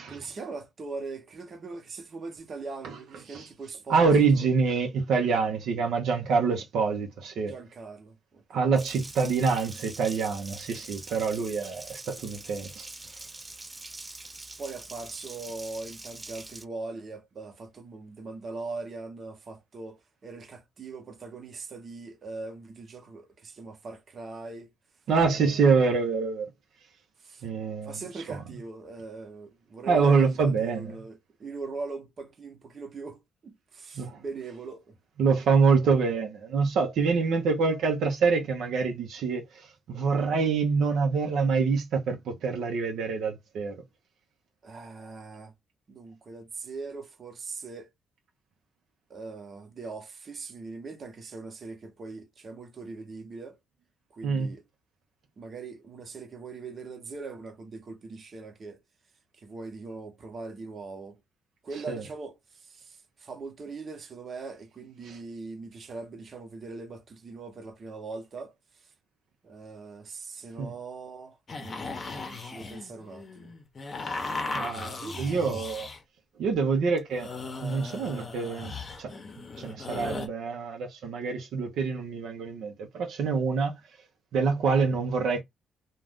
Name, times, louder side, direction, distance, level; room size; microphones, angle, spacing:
voice 1, 0.1-4.5 7.5-8.7 14.6-24.7 25.3-26.0 27.2-27.5 27.8-35.0 44.6-45.5 45.9-47.9 49.1-53.6 54.1-54.6 55.4-58.8 59.3-61.2 61.6-68.9 69.4-73.5 74.3-74.7 75.0-75.4, right 3 dB, 45° right, 0.9 m, -41 dB
voice 2, 3.9-7.5 8.5-12.9 25.1-26.5 27.4-28.0 28.3-28.4 29.9-30.9 34.0-34.2 35.2-43.7 54.2-54.5 61.9-62.0 65.1-65.2 70.6-70.7 74.5-75.9 76.4-77.3 77.6-79.1 79.6-83.8 84.3-85.4, right 5 dB, 75° right, 0.6 m, -26 dB
Water tap faucet, 8.8-16.6, right 2 dB, 20° right, 0.5 m, -44 dB
sound 1, 71.5-76.0 77.0-80.3, left 3 dB, 40° left, 0.7 m, -37 dB
2.5 x 2.2 x 3.4 m
cardioid pair, 90°, 0 cm